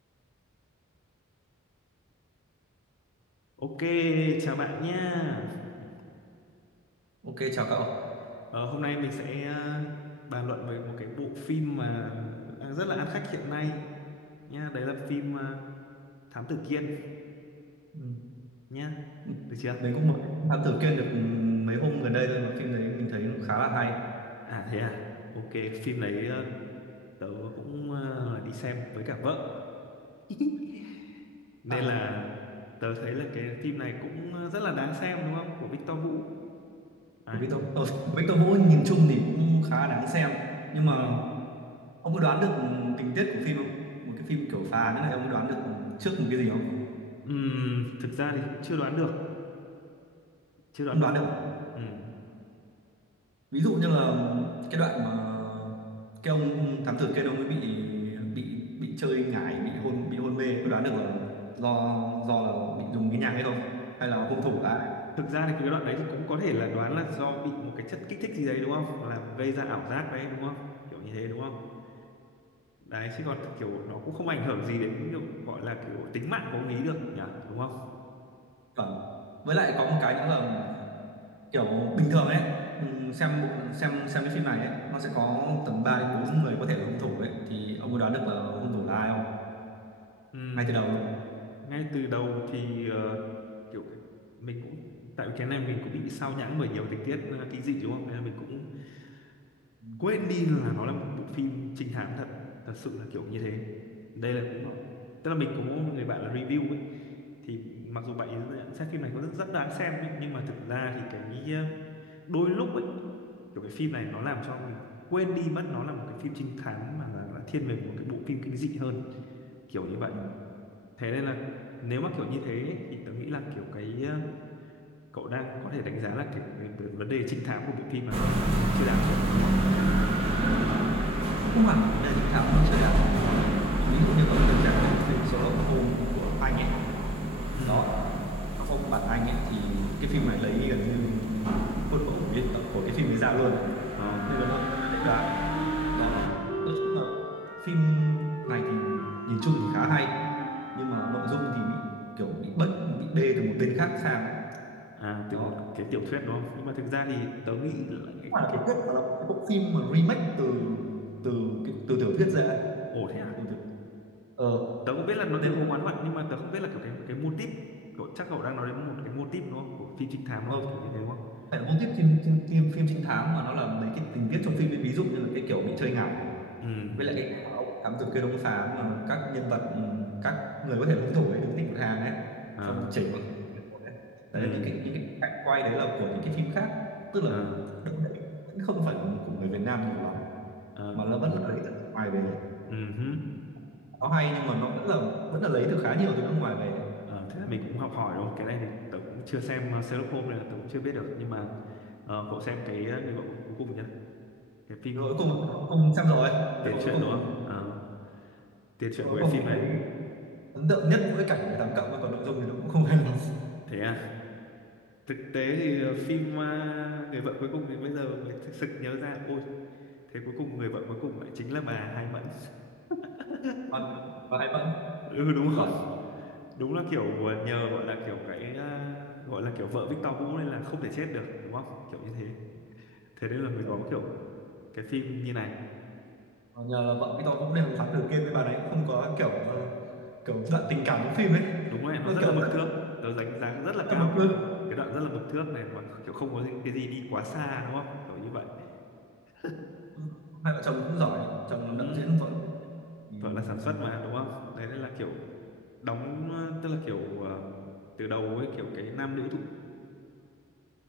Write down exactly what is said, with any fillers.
Ok, chào bạn nha. Ok, chào cậu. Ờ, hôm nay mình sẽ ờ, bàn luận về một cái bộ phim mà đang rất là ăn khách hiện nay nha. Đấy là phim ờ, Thám Tử Kiên Ừ. nhá. Ừ. Được chưa? Mình cũng mới Thám Tử Kiên được mấy hôm gần đây thôi mà phim đấy mình thấy nó khá là hay. À thế à? Ok, phim đấy ờ, tớ cũng ờ, là đi xem với cả vợ. Nên À, là tớ thấy là cái phim này cũng rất là đáng xem đúng không? Của Victor Vũ. của Đấy. Victor, ờ, của Victor Vũ nhìn chung thì cũng khá là đáng xem. Nhưng mà Ừ. ông có đoán được tình tiết của phim không? Một cái phim kiểu phá án thế này ông có đoán được trước một cái gì không? Ừm, thực ra thì cũng chưa đoán được, chưa đoán Không đoán được. được à? Ừ. Ví dụ như là cái đoạn mà cái ông thám tử kia ông ấy bị bị bị chơi ngải, bị hôn bị hôn mê, có đoán được là do do là bị dùng cái nhang hay không? Hay là hung thủ là ai? Thực ra thì cái đoạn đấy thì cũng có thể là đoán là do bị một cái chất kích thích gì đấy đúng không? Làm gây ra ảo giác đấy đúng không? Kiểu như thế đúng không? Đấy chứ còn kiểu nó cũng không ảnh hưởng gì đến kiểu gọi là kiểu tính mạng của ông ý được nhỉ, đúng không? Vâng. Với lại có một cái nữa là kiểu bình thường ấy, ừm, xem bộ xem xem cái phim này ấy nó sẽ có tầm ba đến bốn người có thể là hung thủ ấy, thì ông có đoán được là hung thủ là ai không, ngay từ đầu Ừm, luôn? ngay từ đầu thì ờ, kiểu mình cũng tại vì cái này mình cũng bị sao nhãng bởi nhiều tình tiết ờ, kinh dị đúng không? Nên là mình cũng quên đi là nó là một bộ phim trinh thám thật, thật sự là kiểu như thế. Đây là cũng tức là mình cũng có một người bạn là review ấy, thì mặc dù bạn ấy nhận xét phim này có rất rất đáng xem ấy, nhưng mà thực ra thì cái ờ, đôi lúc ấy kiểu cái phim này nó làm cho mình quên đi mất nó là một cái phim trinh thám mà là, là thiên về một cái bộ phim kinh dị hơn, kiểu như vậy. Thế nên là nếu mà kiểu như thế ấy, thì tôi nghĩ là kiểu cái ờ, cậu đang có thể đánh giá là cái, cái, cái vấn đề trinh thám của bộ phim là nó chưa đạt được, đúng không? Không hẳn đây là thảo nó sẽ là, ví dụ như có cái dạng phim solo home của anh ấy Ừ. đó, không bản anh ấy thì cái phim này lấy gần như khuôn mẫu của cái, của cái phim ấy ra luôn, Ờ. nên là nó đánh đoán đó. Nói chung là phim này thì nhìn chung thì khá hay, nhưng mà nội dung thì bị kiểu bị bất bị bê từ một bên khác sang ấy. À, từ một Đó, cái tiểu thuyết đúng không? Nhưng mà thực ra thì tớ nghĩ là cái, không phải là cái tiểu thuyết mà là cái bộ phim mà remake từ từ cái, từ tiểu thuyết ra ấy. ồ thế à? Từ tiểu ờ Tớ cũng biết là nó từ Nên Hồ Oán Hận nhưng mà tớ không biết là kiểu cái cái mô típ, cậu chắc cậu đang nói đến một cái mô típ đúng không? Của phim trinh thám đúng ờ, không? Kiểu như thế đúng không? phải là mô típ phim, phim, phim, phim trinh thám mà nó là mấy cái tình tiết trong phim ấy, ví dụ như là cái kiểu bị chơi ngải, Ừ. với lại cái ông thám tử kia đông phá mà các nhân vật, ừ, các người có thể là hung thủ ấy đứng thành một hàng ấy, xong À. chỉnh vào đấy, những cái Ừ. những cái cảnh quay đấy là của những cái phim khác, tức là À. đâu đấy vẫn không phải của người Việt Nam nhiều lắm, mà À. nó vẫn là lấy từ nước ngoài về. Ừ hứ. Nó hay nhưng mà nó vẫn là vẫn là lấy từ khá nhiều từ nước ngoài về. Ờ, thế là mình cũng học hỏi đúng không? Cái này thì tớ cũng chưa xem uh, Sherlock Holmes nên là tớ cũng chưa biết được, nhưng mà ờ, cậu xem cái uh, người vợ cuối cùng nhá, cái phim Rồi cuối cùng cùng xem rồi, tiền rồi cuối truyện đúng cùng không? Ờ, tiền truyện của cuối cái phim cùng này. thấy ấn tượng nhất mỗi cảnh của tám cộng, còn nội dung thì nó cũng không hay lắm. Thế à? Thực tế thì uh, phim uh, người vợ cuối cùng thì bây giờ mới thực sự nhớ ra, ôi thế cuối cùng người vợ cuối cùng lại chính là bà Hai Mẫn. Còn và hay vẫn Ừ đúng rồi, chuẩn. đúng là kiểu uh, nhờ gọi là kiểu cái uh, gọi là kiểu vợ Victor Vũ nên là không thể chết được đúng không, kiểu như thế. Thế nên là mới có kiểu cái phim như này. Còn nhờ là vợ Victor cũng đều thắng được kia với bà đấy, không có kiểu ờ, kiểu đoạn tình cảm trong phim ấy, Đúng rồi, nó nó rất là kiểu mực rất thước, tớ đánh giá rất là là cao mực cái, luôn. cái đoạn rất là mực thước này mà kiểu không có cái gì đi quá xa đúng không, kiểu như vậy. Hai vợ chồng cũng giỏi, chồng đạo diễn Ừ. vợ thì Vợ là sản xuất mà đúng không, đấy nên là kiểu đóng, tức là kiểu ờ, từ đầu ấy kiểu cái nam nữ chủ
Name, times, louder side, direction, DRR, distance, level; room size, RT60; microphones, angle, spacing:
voice 1, 3.6-5.9 8.5-9.9 10.3-13.9 14.5-15.6 16.3-16.9 18.7-19.0 19.5-19.8 24.5-26.5 27.2-29.6 30.3-31.2 31.6-32.3 32.8-36.3 37.3-37.5 40.9-41.2 47.2-49.1 50.7-51.1 51.8-52.1 64.1-64.3 65.2-70.6 70.9-71.5 72.9-77.7 90.3-90.8 91.6-93.2 93.7-94.0 94.4-99.3 100.0-102.3 102.7-103.6 104.2-104.7 105.2-106.8 107.5-111.7 112.3-112.9 113.5-114.8 115.1-119.0 119.7-120.2 121.0-121.4 121.8-124.2 125.1-130.1 137.5-137.9 144.0-144.3 146.1-146.5 155.0-158.3 162.9-163.4 164.9-167.5 168.0-171.2 176.6-177.0 182.5-182.9 184.3-184.7 187.3-187.6 190.8-191.1 192.6-193.2 194.0-194.1 197.1-203.9 204.8-205.1 206.6-207.8 208.8-209.7 213.7-214.2 215.1-219.4 220.1-222.5 222.9-223.8 225.1-225.7 226.2-232.4 232.8-232.9 233.2-234.1 234.8-235.5 241.7-242.7 243.0-248.5 249.4-249.5 251.7-252.2 253.2-255.3 255.8-257.7 258.0-259.4, left 3 dB, 65° left, 6 dB, 0.6 m, -32 dB
voice 2, 7.2-7.9 17.9-18.2 19.2-19.3 19.8-20.2 20.4-24.0 31.7-32.0 37.3-40.4 40.7-41.2 42.0-43.7 44.0-46.7 50.9-51.3 53.5-55.7 56.2-61.3 61.6-63.6 64.0-64.9 78.8-79.0 79.4-80.8 81.5-82.5 82.8-89.3 90.6-91.1 99.8-100.0 104.7-104.8 120.1-120.3 131.4-136.7 137.6-137.9 138.6-141.6 141.9-143.6 144.3-145.3 145.9-146.3 146.7-147.1 147.6-150.1 150.7-151.9 152.2-154.4 155.3-155.5 158.3-162.6 163.4-163.5 164.4-164.7 165.4-165.5 170.5-170.7 171.5-176.3 177.0-182.2 182.7-183.2 183.7-184.0 184.3-186.7 187.1-187.4 187.8-188.1 188.5-190.2 190.9-191.6 191.9-192.4 194.0-196.9 204.9-207.3 209.0-209.8 210.5-213.3 223.7-223.9 224.3-224.7 225.6-225.7 236.5-239.7 240.3-241.5 242.0-242.6 243.9-244.4 250.0-250.1 250.4-252.5 253.1-253.6, right 1 dB, 65° right, 5 dB, 0.7 m, -27 dB
sound 1, 128.1-146.3, right 1 dB, 25° right, 0.6 m, -28 dB
Wind instrument woodwind instrument, 143.9-152.1, equal, 10° left, 0.9 m, -34 dB
12.5 x 4.4 x 4.5 m, 2.5 s
head